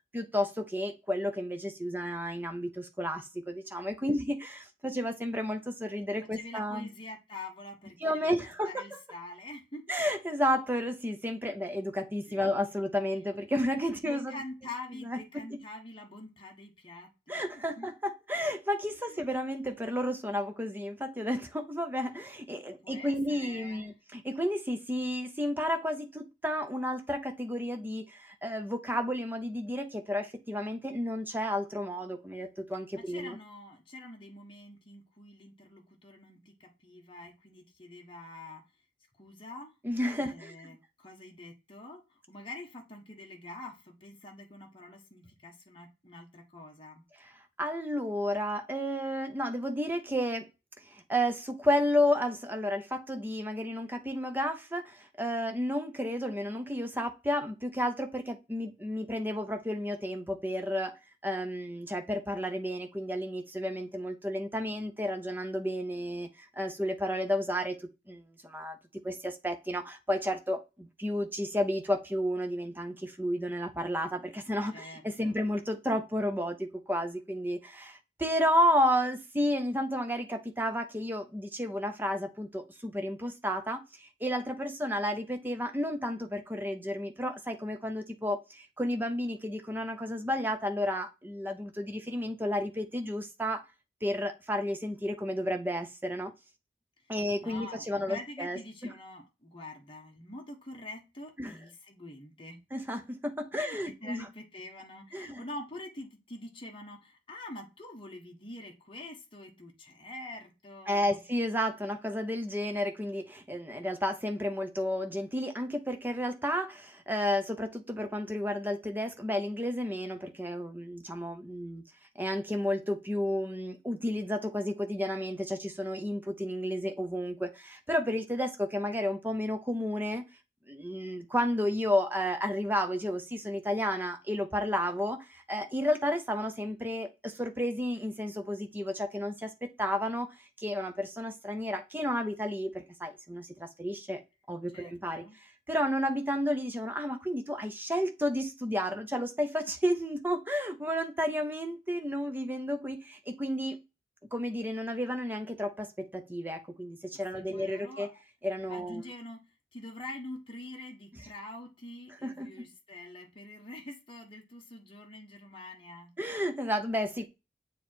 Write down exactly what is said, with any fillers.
piuttosto che quello che invece si usa in ambito scolastico, diciamo. E quindi faceva sempre molto sorridere Facevi la questa poesia a tavola più o perché meno. devo portare il sale. Esatto, ero sì, sempre beh, educatissima assolutamente, perché non è che ti Che uso tutti questi cantavi che verbi. cantavi la bontà dei piatti. Ma chissà se veramente per loro suonavo così, infatti ho detto: "Vabbè". E Può e quindi essere, eh. mhmm, e quindi sì, si si impara quasi tutta un'altra categoria di, ehm, vocaboli e modi di dire che però effettivamente non c'è altro modo, come hai detto tu anche Ma prima. c'erano c'erano dei momenti in cui l'interlocutore non ti capiva e quindi ti chiedeva: "Scusa, ehm, cosa hai detto?" O magari hai fatto anche delle gaffe pensando che una parola significasse una un'altra cosa? Allora, ehm, no, devo dire che, ehm, su quello als allora il fatto di magari non capirmi o gaff, ehm, non credo, almeno non che io sappia, più che altro perché mi mi prendevo proprio il mio tempo per ehm, cioè per parlare bene, quindi all'inizio ovviamente molto lentamente, ragionando bene, ehm, sulle parole da usare, tut mhmm, insomma tutti questi aspetti, no. Poi certo, più ci si abitua, più uno diventa anche fluido nella parlata, perché se no è Certo. sempre molto troppo robotico quasi, quindi però sì, ogni tanto magari capitava che io dicevo una frase appunto super impostata e l'altra persona la ripeteva non tanto per correggermi, però sai come quando tipo con i bambini che dicono una cosa sbagliata, allora l'adulto di riferimento la ripete giusta per fargli sentire come dovrebbe essere, no, e quindi No, in facevano lo pratica ti stesso. dicevano: "Guarda, il modo corretto è il seguente." Esatto. E te la Esa ripetevano. O no, oppure ti d ti dicevano: "Ah, ma tu volevi dire questo?" E tu: Eh "Certo." sì, esatto, una cosa del genere, quindi, ehm, in realtà sempre molto gentili, anche perché in realtà, ehm, soprattutto per quanto riguarda il tedesco beh, l'inglese meno perché, uhm, diciamo, mhmm, è anche molto più, mhmm, utilizzato quasi quotidianamente, cioè ci sono input in inglese ovunque. Però per il tedesco che magari è un po' meno comune, mhmm, quando io, ehm, arrivavo e dicevo: "Sì, sono italiana" e lo parlavo, ehm, in realtà restavano sempre sorpresi in senso positivo, cioè che non si aspettavano che una persona straniera che non abita lì, perché sai se uno si trasferisce ovvio che lo impari, Certo. però non abitando lì dicevano: "Ah, ma quindi tu hai scelto di studiarlo, cioè lo stai facendo volontariamente non vivendo qui", e quindi, come dire, non avevano neanche troppe aspettative, ecco, quindi se c'erano degli errori che Sicuro erano aggiungevano: "Ti dovrai nutrire di krauti e würstel per il resto del tuo soggiorno in Germania." Esatto, beh sì.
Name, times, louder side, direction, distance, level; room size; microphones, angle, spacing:
voice 1, 0.1-6.9 8.0-9.0 9.9-14.4 15.0-15.6 17.3-33.4 39.8-40.8 47.2-47.3 47.6-50.5 50.8-68.8 69.0-93.7 94.0-96.3 97.1-98.6 101.4-101.6 102.7-104.2 105.1-105.4 110.9-121.8 122.2-130.2 130.7-140.3 140.6-144.2 144.5-153.8 154.3-158.1 158.4-159.0 162.2-162.7 166.2-167.3, equal, 10° right, 0.7 m, -32 dB
voice 2, 6.3-8.3 8.6-9.9 12.3-12.4 13.9-17.9 19.0-19.2 22.8-23.9 32.9-38.6 39.2-39.7 40.2-47.0 74.7-75.4 97.4-102.6 103.5-111.3 144.7-145.4 157.1-158.1 158.7-159.4 159.7-166.1, left 2 dB, 30° left, 1.2 m, -45 dB
7.2 x 3.0 x 4.4 m
head